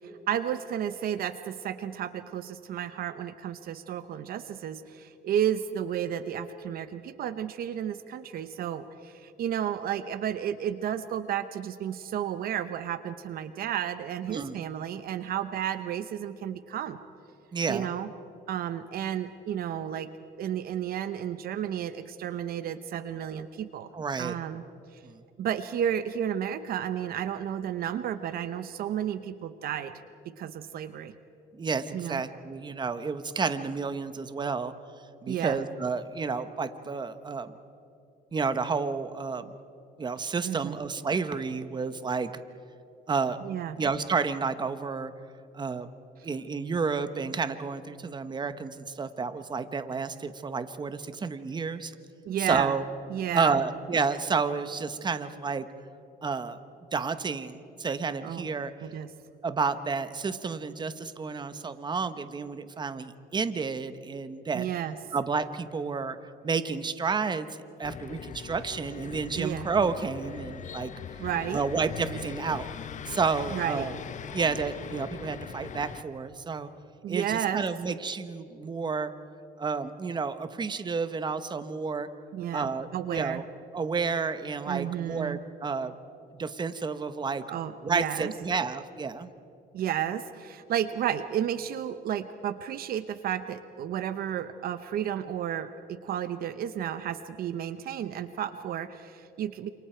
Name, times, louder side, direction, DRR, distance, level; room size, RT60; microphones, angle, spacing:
voice 1, 0.0-17.0 17.7-18.1 18.5-23.9 24.2-24.6 24.9-25.0 25.4-29.9 30.2-31.1 31.9-32.2 35.3-35.6 40.4-40.8 43.4-43.8 52.3-52.7 53.1-53.6 58.2-58.5 58.8-59.1 64.5-65.0 69.4-69.7 71.2-71.6 73.5-73.9 77.0-77.7 82.3-83.4 84.7-85.4 87.5-88.3 89.7-99.7, right 10 dB, 60° right, 12 dB, 0.9 m, -32 dB
voice 2, 14.3-14.6 17.5-17.9 23.9-24.4 25.0-25.2 31.5-34.7 35.2-37.5 38.3-39.4 40.0-42.3 43.1-43.4 43.8-45.1 45.5-45.9 46.2-51.9 52.4-52.8 53.3-55.7 56.2-56.6 56.9-58.9 59.4-64.7 65.1-66.2 66.4-67.5 67.8-70.9 71.5-72.7 73.1-73.9 74.3-76.7 77.1-79.1 79.6-82.1 82.5-83.4 83.7-85.9 86.4-87.4 87.8-89.3, right 5 dB, 25° right, 11 dB, 1.1 m, -30 dB
sound 1, 67.8-76.0, left 7 dB, 45° left, 1.0 m, -41 dB
29.0 x 28.0 x 4.6 m, 2.7 s
cardioid pair, 110°, 17 cm